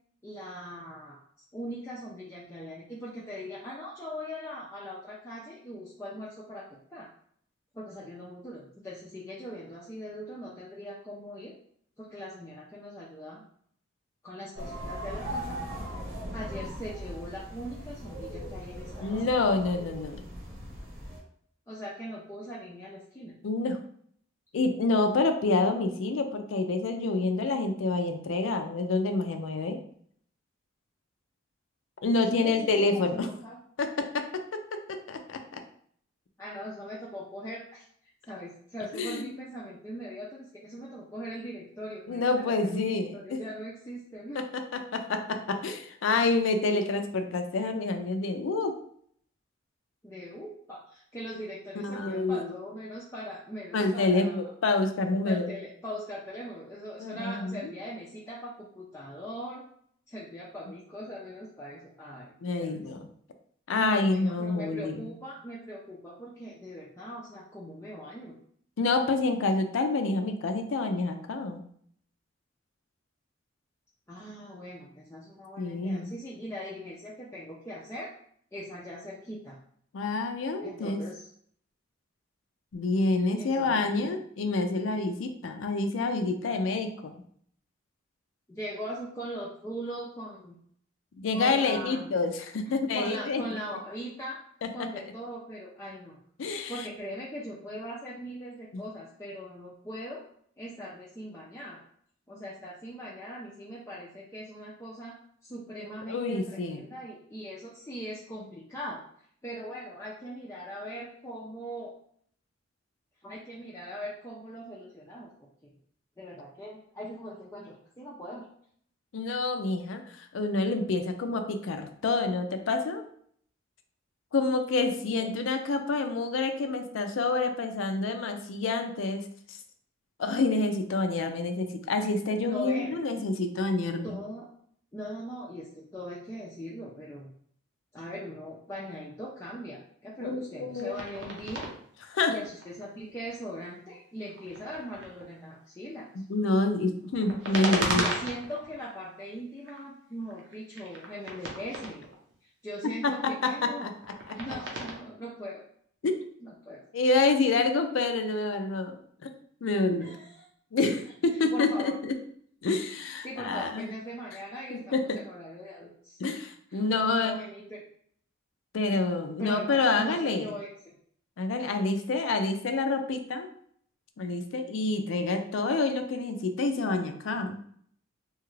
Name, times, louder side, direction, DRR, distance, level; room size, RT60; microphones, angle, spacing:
voice 1, 0.2-1.2 1.5-7.1 7.7-11.5 12.0-13.4 14.2-15.6 16.3-19.2 21.7-23.4 32.3-33.6 36.4-37.8 38.3-44.4 50.0-54.4 55.2-59.7 60.1-62.8 63.7-68.4 74.1-78.1 78.5-79.6 80.6-81.3 83.4-84.1 88.5-90.6 91.3-92.1 92.7-94.4 94.7-96.2 96.7-100.2 100.6-101.8 102.3-109.0 109.4-111.9 113.2-115.3 116.2-118.5 125.1-125.3 132.4-133.0 134.0-134.5 134.9-137.3 137.9-141.7 142.3-146.2 147.6-152.0 152.4-153.9 154.4-155.6 156.4-156.8 159.9-160.4 161.5-162.0 163.2-166.2 166.7-167.8 169.4-170.9, equal, 15° left, -5 dB, 0.4 m, -40 dB
sound 1, 14.6-21.2, equal, 85° right, 1.1 m, -39 dB
voice 2, 19.0-20.2 23.4-23.8 24.5-29.8 32.0-33.3 33.8-34.2 34.5-35.6 38.9-39.3 42.1-43.4 44.4-48.7 51.8-52.6 53.7-55.5 57.0-57.7 62.4-63.1 63.7-65.1 68.8-71.6 75.6-76.1 79.9-81.0 82.7-87.2 91.2-93.4 94.6-94.9 96.4-96.7 106.1-106.8 119.1-123.0 124.3-129.3 130.2-134.2 140.2-141.0 142.1-142.3 146.3-148.0 152.8-153.5 153.8-153.9 156.0-156.1 156.9-159.3 159.6-160.1 160.7-162.1 162.6-163.9 164.7-165.2 166.2-167.4 168.7-170.4 171.4-173.5 174.2-177.6, left 3 dB, 90° left, 6 dB, 0.4 m, -28 dB
sound 2, 140.7-141.7 142.3-143.5 144.3-145.4 146.9-148.7 149.2-149.9 150.1-152.3 153.1-155.0, right 1 dB, 65° right, 0.6 m, -36 dB
2.8 x 2.4 x 3.1 m, 0.62 s
head